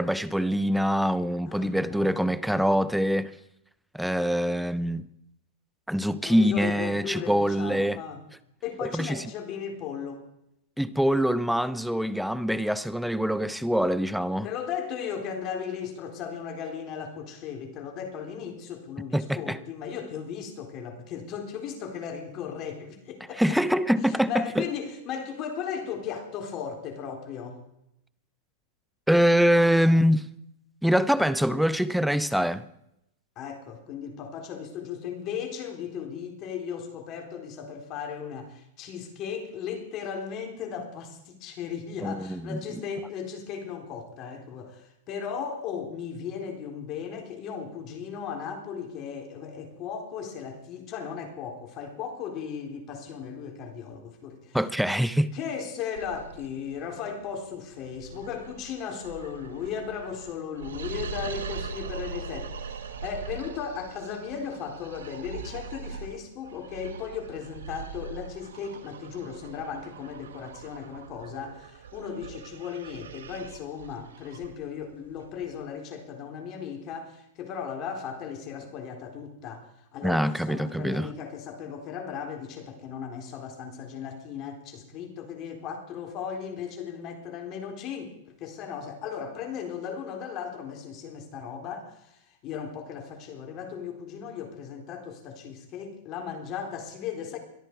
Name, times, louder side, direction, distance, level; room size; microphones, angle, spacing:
voice 1, 0.0-3.3 3.9-5.1 5.9-8.0 8.8-9.2 10.8-14.5 19.1-19.6 23.4-24.7 29.1-30.3 30.8-32.7 42.0-42.6 54.5-55.3 80.0-81.1, equal, ahead, 0.8 m, -24 dB
voice 2, 1.5-2.3 6.3-8.2 8.6-10.2 14.4-23.6 24.0-27.6 29.9-30.0 33.4-54.6 55.3-97.4, left 7 dB, 40° left, 3.9 m, -36 dB
sound 1, 56.0-75.6, right 5 dB, 90° right, 1.7 m, -42 dB
22.5 x 13.0 x 4.7 m
hypercardioid pair, 135°, 0 cm